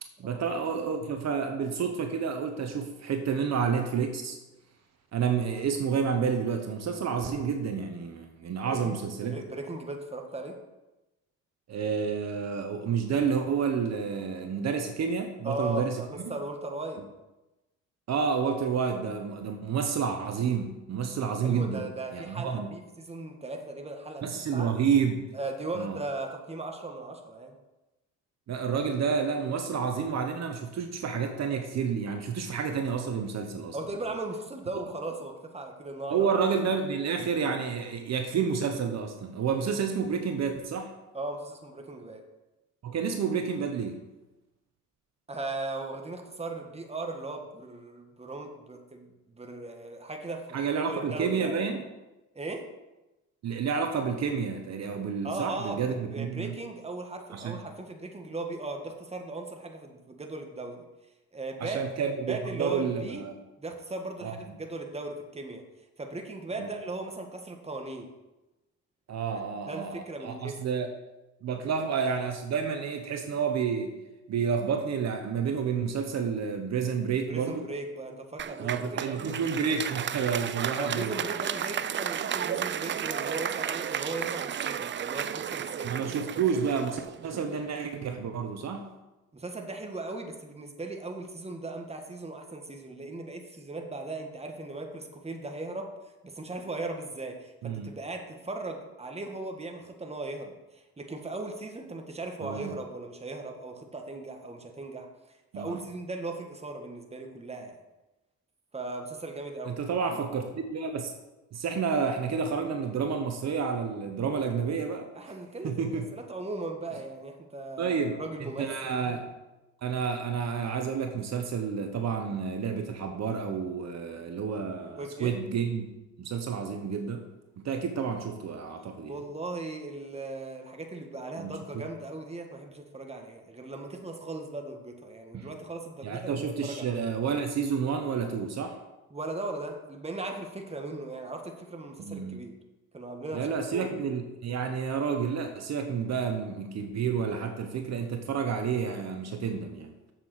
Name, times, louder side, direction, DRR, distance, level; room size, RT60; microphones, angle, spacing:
voice 1, 0.2-4.4 5.1-9.4 11.7-16.3 18.1-21.9 22.1-22.7 24.2-25.2 25.7-26.0 28.5-33.8 36.1-40.9 42.8-44.0 50.5-51.8 53.4-56.5 57.3-57.6 61.6-63.4 64.2-64.3 66.6-66.7 69.1-70.9 71.4-74.0 74.3-77.7 78.6-81.2 85.8-88.9 97.6-97.9 102.4-102.8 105.5-105.8 109.7-111.1 111.5-115.3 115.6-116.0 117.8-119.3 119.8-125.9 126.2-127.2 127.6-129.2 131.4-131.6 135.3-135.5 136.0-138.8 142.0-142.4 143.3-149.9, right 6 dB, 60° right, 5 dB, 1.1 m, -30 dB
voice 2, 8.7-10.6 15.4-17.0 21.4-24.7 25.3-27.6 33.7-36.3 41.1-42.2 45.3-51.6 52.3-52.7 55.2-60.9 61.3-61.8 62.3-63.3 63.6-65.6 66.0-68.1 69.7-70.6 77.3-79.4 80.8-86.0 89.3-95.9 96.2-105.1 105.5-107.8 108.7-109.8 115.1-119.2 125.0-125.4 129.0-136.9 139.1-142.5 142.9-144.1, right 2 dB, 20° right, 4 dB, 1.6 m, -38 dB
Applause, 78.4-87.7, right 9 dB, 40° right, 0.5 m, -33 dB
7.7 x 7.0 x 6.6 m, 1.0 s
cardioid pair, 90°, 30 cm